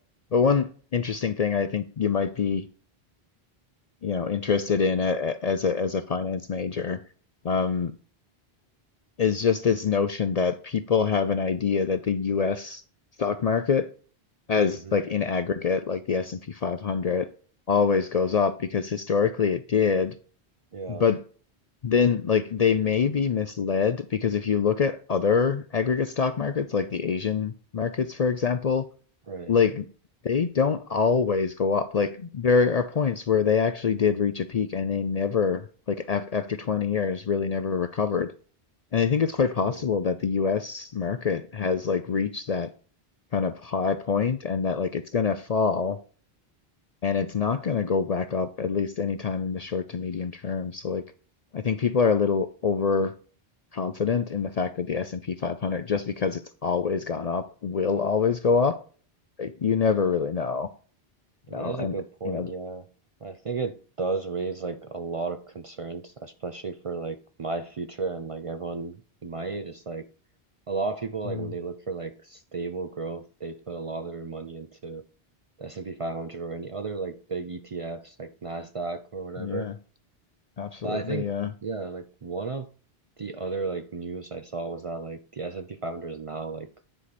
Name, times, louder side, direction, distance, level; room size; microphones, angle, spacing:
voice 1, 0.3-2.6 4.0-7.0 7.4-7.9 9.2-12.8 13.2-13.9 14.5-17.3 17.7-20.1 20.9-21.2 21.8-28.8 29.5-29.8 30.2-38.3 38.9-42.7 43.3-46.0 47.0-51.0 51.5-53.1 53.7-58.8 59.4-60.7 61.5-61.9 62.3-62.5 71.4-71.5 79.4-79.7 80.6-81.5, left 6 dB, 50° left, 0.5 m, -25 dB
voice 2, 20.7-21.1 29.3-29.5 39.6-39.8 61.5-62.9 63.2-70.1 70.7-75.0 75.6-79.7 80.8-81.3 81.6-82.7 83.2-86.7, right 4 dB, 45° right, 0.5 m, -34 dB
9.9 x 4.8 x 4.2 m
omnidirectional pair, 1.0 m